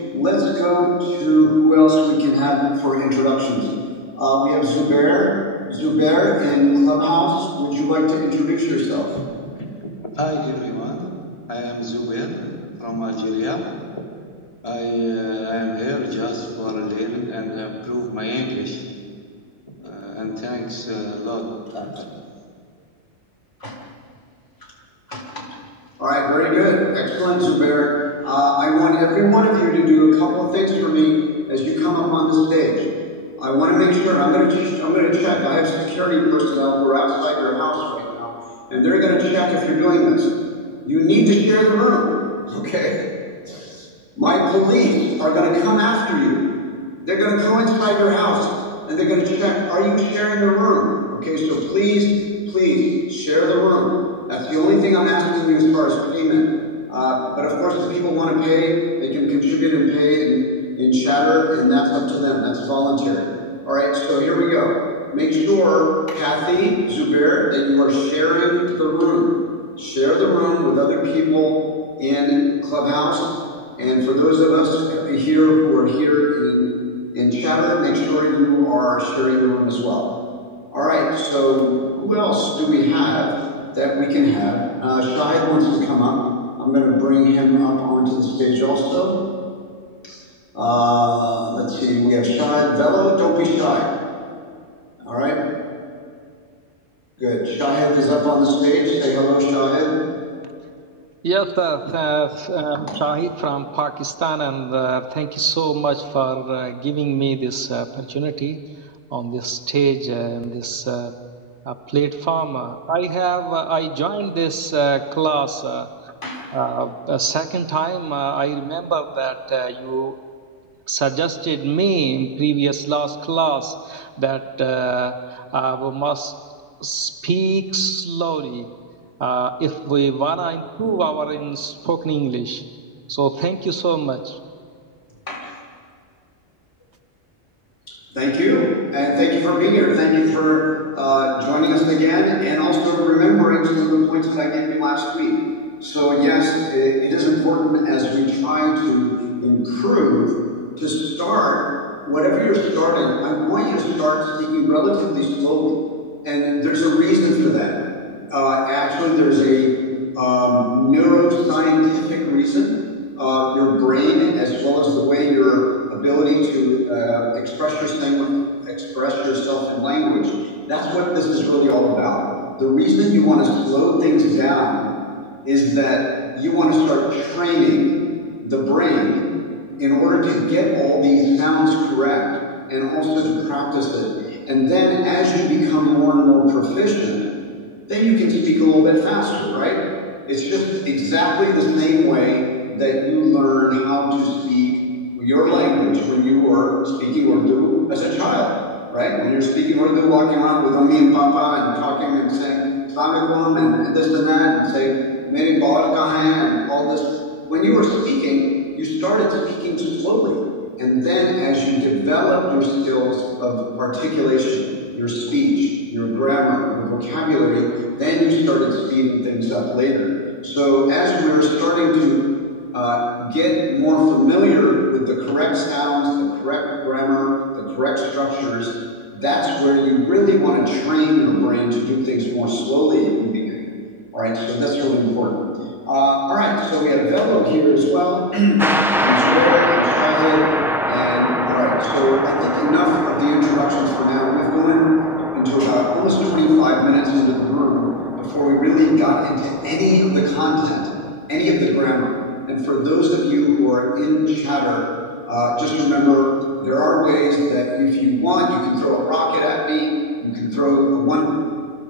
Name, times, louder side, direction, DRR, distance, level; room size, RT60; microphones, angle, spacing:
voice 1, 0.1-3.7 4.1-5.4 5.7-9.2 23.6-23.8 25.1-25.5 26.0-32.9 33.4-38.4 38.7-40.3 40.9-42.1 42.5-43.1 43.5-43.9 44.2-46.4 47.0-54.0 54.3-56.5 56.9-60.5 60.8-63.3 63.6-64.8 65.1-69.3 69.8-71.7 72.0-73.4 73.8-76.7 77.1-80.1 80.7-83.3 83.7-86.2 86.6-89.2 90.0-90.2 90.5-94.0 95.0-95.5 97.2-100.0 102.9-103.0 116.2-116.4 130.8-130.9 135.3-135.4 137.9-145.3 145.8-149.1 149.4-150.3 150.8-151.7 152.1-155.7 156.2-157.8 158.2-159.8 160.2-162.8 163.2-168.3 168.6-170.4 170.7-172.3 172.6-174.9 175.4-178.0 178.4-179.3 179.8-182.4 182.7-187.2 187.9-189.9 190.3-194.8 195.2-198.6 198.9-202.6 202.9-207.2 207.5-208.4 208.7-210.4 210.8-214.7 214.9-220.1 220.4-222.3 222.7-228.8 229.1-233.6 234.1-235.4 235.9-238.7 239.0-240.5 240.9-244.9 245.3-247.9 248.2-250.9 251.3-252.2 252.5-254.9 255.3-259.9 260.2-261.2, left 1 dB, 65° left, -3 dB, 6.4 m, -18 dB
voice 2, 9.5-9.9 10.1-11.2 11.5-13.7 14.6-18.9 19.7-21.9, left 1 dB, 25° left, -1 dB, 3.7 m, -26 dB
voice 3, 101.2-108.6 109.1-111.1 111.7-116.1 116.5-120.1 120.9-126.3 126.8-128.7 129.2-132.6 133.1-134.4, right 6 dB, 60° right, 10 dB, 1.2 m, -22 dB
sound 1, 238.6-251.1, equal, ahead, 0.9 m, -24 dB
28.5 x 27.5 x 5.3 m, 2.1 s
omnidirectional pair, 1.3 m